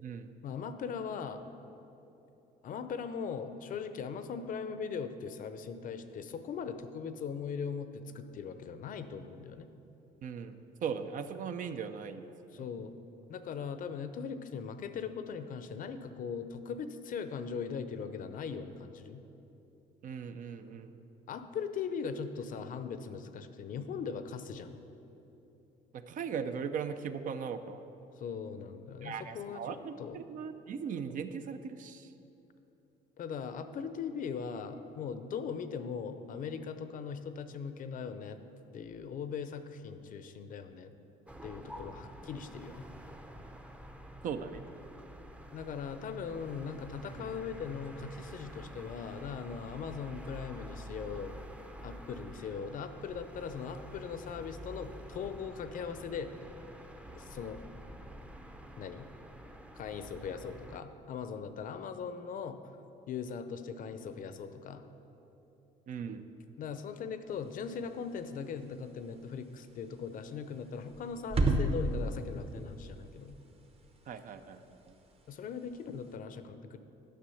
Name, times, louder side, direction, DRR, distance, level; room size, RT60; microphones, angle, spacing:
voice 1, 0.4-1.4 2.6-9.7 12.5-12.9 13.3-19.2 21.3-24.8 28.2-30.2 33.2-38.4 38.7-40.9 41.4-42.9 45.5-51.4 51.8-56.3 57.2-57.6 58.8-59.1 59.7-62.6 63.1-64.8 66.6-73.4 75.3-76.8, left 6 dB, 55° left, 10 dB, 0.6 m, -40 dB
voice 2, 10.2-12.3 12.5-12.7 20.0-21.0 25.9-27.8 29.0-32.1 44.2-44.6 65.9-66.2 74.1-74.6, right 6 dB, 50° right, 9 dB, 0.6 m, -39 dB
sound 1, 41.3-60.8, equal, 5° right, 0.6 m, -48 dB
sound 2, 67.3-76.2, right 2 dB, 35° right, 1.0 m, -37 dB
10.0 x 6.1 x 7.0 m, 2.9 s
cardioid pair, 110°, 17 cm